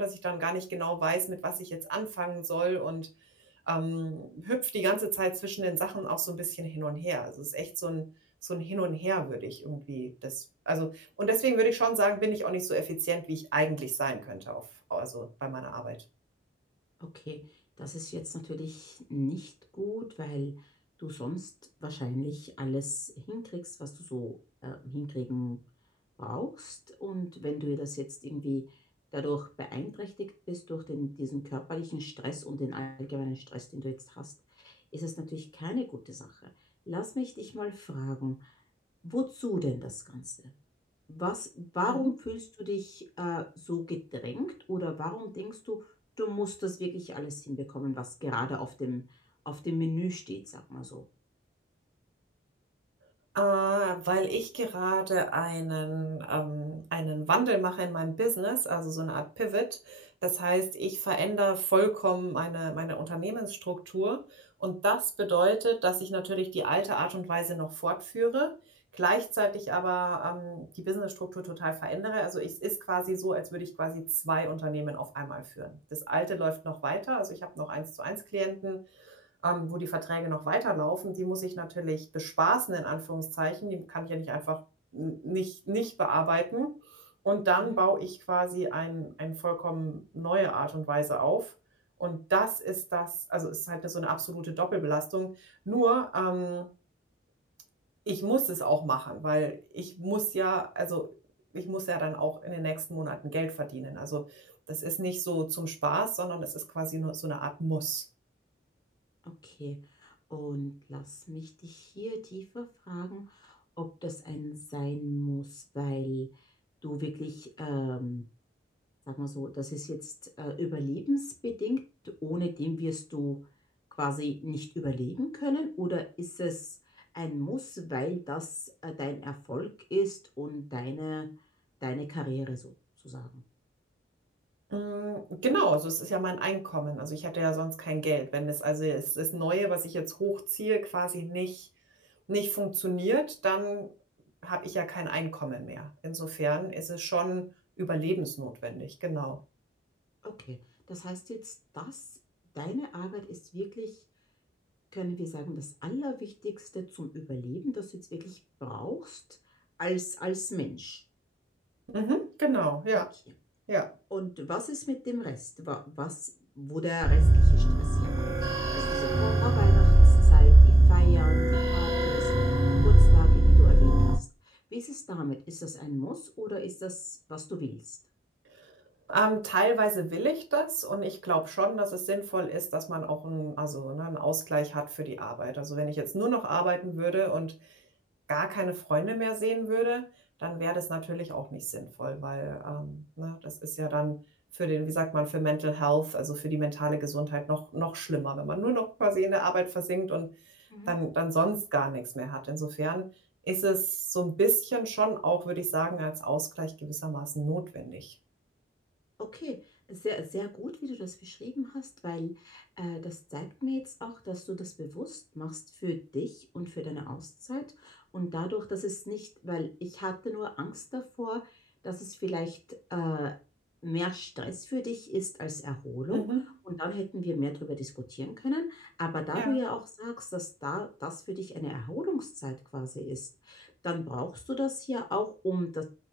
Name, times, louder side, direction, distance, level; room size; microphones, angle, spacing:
voice 1, 0.0-3.1 3.7-8.1 8.5-10.3 10.7-14.6 14.9-16.0 41.9-42.1 53.3-64.2 64.6-68.5 68.9-75.8 76.1-78.8 79.1-79.2 79.4-84.6 84.9-86.7 87.2-91.5 92.0-95.3 95.7-96.7 98.1-101.1 101.5-104.2 104.7-108.0 134.7-141.7 142.3-143.9 144.4-147.5 147.8-149.4 161.9-163.1 163.7-163.9 179.1-187.5 188.3-190.1 190.4-194.2 194.6-200.3 200.9-203.1 203.5-208.1 226.1-226.5 229.3-229.6, right 3 dB, 90° right, 0.7 m, -30 dB
voice 2, 17.8-20.5 21.0-21.5 21.8-24.4 24.6-25.6 26.2-28.6 29.1-30.1 30.5-34.3 34.6-36.4 36.9-38.5 39.0-40.5 41.1-45.8 46.2-49.0 49.5-51.0 87.6-87.8 109.4-109.8 110.0-116.3 116.8-118.2 119.1-120.1 120.4-121.8 122.2-123.4 124.0-128.5 128.8-131.3 131.8-132.7 133.0-133.4 150.2-150.6 150.9-152.0 152.5-153.9 154.9-157.9 158.2-159.2 159.8-161.0 164.1-166.2 166.6-169.9 170.3-172.3 172.8-174.2 174.5-178.0 200.7-200.9 209.3-209.6 209.9-221.6 221.8-222.6 222.9-223.3 223.8-226.2 226.7-235.8, left 1 dB, 20° left, 0.7 m, -35 dB
sound 1, 167.0-174.2, right 1 dB, 20° right, 0.5 m, -19 dB
4.7 x 2.6 x 2.9 m
head